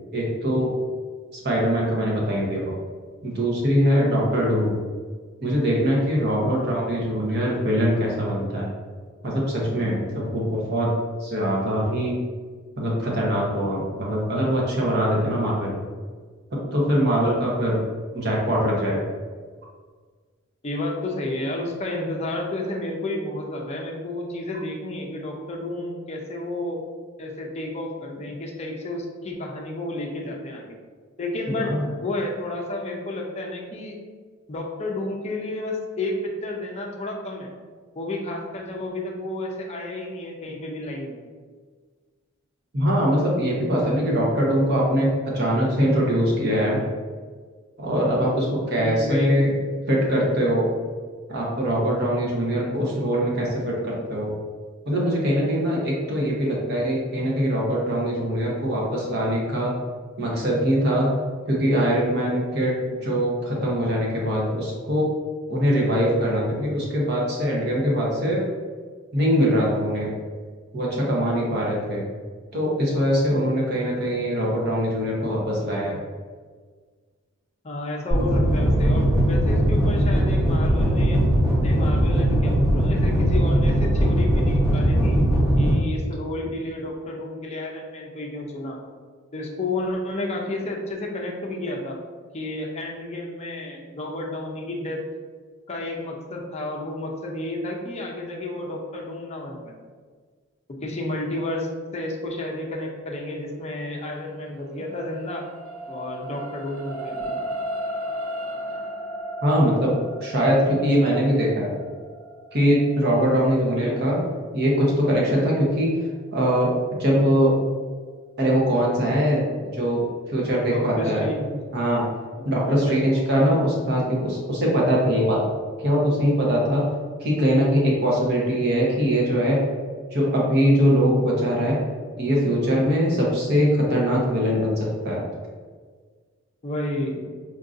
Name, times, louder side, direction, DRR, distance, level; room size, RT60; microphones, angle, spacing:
voice 1, 0.1-0.7 1.4-2.8 3.2-4.8 5.4-8.7 9.2-10.9 11.2-12.2 12.8-15.8 16.5-17.8 18.1-19.0 31.6-31.9 42.7-46.8 47.8-49.5 49.9-50.7 51.3-54.3 54.9-59.7 60.2-61.1 61.5-65.1 65.5-68.4 69.1-70.1 70.7-72.0 72.5-76.0 109.4-109.9 110.2-111.7 112.5-114.2 114.5-115.9 116.3-116.7 117.0-117.5 118.4-119.5 119.7-121.3 121.7-122.0 122.4-125.4 125.8-126.9 127.2-129.6 130.1-131.8 132.2-135.3, equal, 50° right, -3 dB, 0.9 m, -22 dB
voice 2, 3.8-4.1 6.4-7.0 20.6-26.8 27.2-30.8 31.2-31.7 32.0-33.9 34.5-37.5 38.0-41.2 48.7-49.4 77.6-81.2 81.6-85.2 85.6-88.8 89.3-92.0 92.3-95.0 95.7-99.7 100.8-105.5 105.9-107.4 113.8-114.1 120.7-121.6 122.4-123.0 136.6-137.3, left 1 dB, 30° left, 0 dB, 0.5 m, -31 dB
sound 1, 78.1-85.7, equal, 15° right, 0.8 m, -20 dB
sound 2, 104.1-116.6 117.1-117.2, right 1 dB, 75° right, 0.5 m, -35 dB
4.5 x 2.6 x 2.5 m, 1.5 s
head